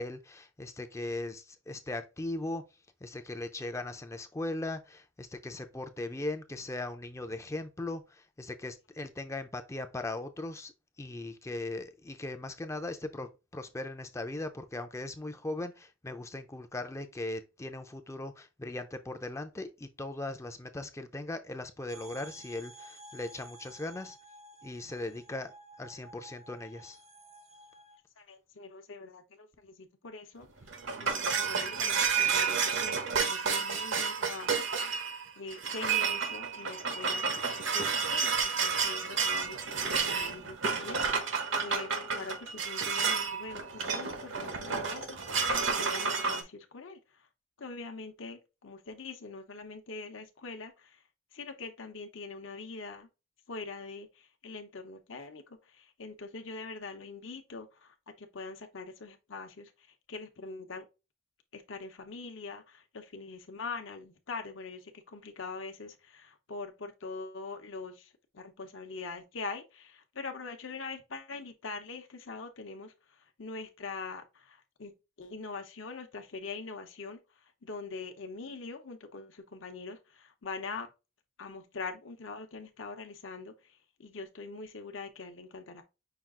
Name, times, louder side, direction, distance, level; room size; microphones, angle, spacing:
voice 1, 0.0-2.6 3.0-10.7 11.0-24.2 24.6-25.5 25.8-27.0, left 2 dB, 15° left, 0.5 m, -39 dB
sound 1, 21.9-28.0, right 1 dB, 30° right, 0.6 m, -53 dB
voice 2, 28.2-30.5 31.0-34.6 35.4-37.3 37.7-41.3 41.6-45.2 45.7-47.0 47.6-50.9 51.3-53.1 53.5-54.1 54.4-55.4 55.7-57.9 58.2-59.7 60.1-60.9 61.5-68.1 68.3-72.9 73.4-74.9 75.2-77.2 77.6-80.9 81.4-83.5 84.0-85.8, left 4 dB, 70° left, 0.8 m, -43 dB
sound 2, 30.4-46.4, right 5 dB, 65° right, 0.9 m, -31 dB
5.8 x 2.4 x 3.5 m
head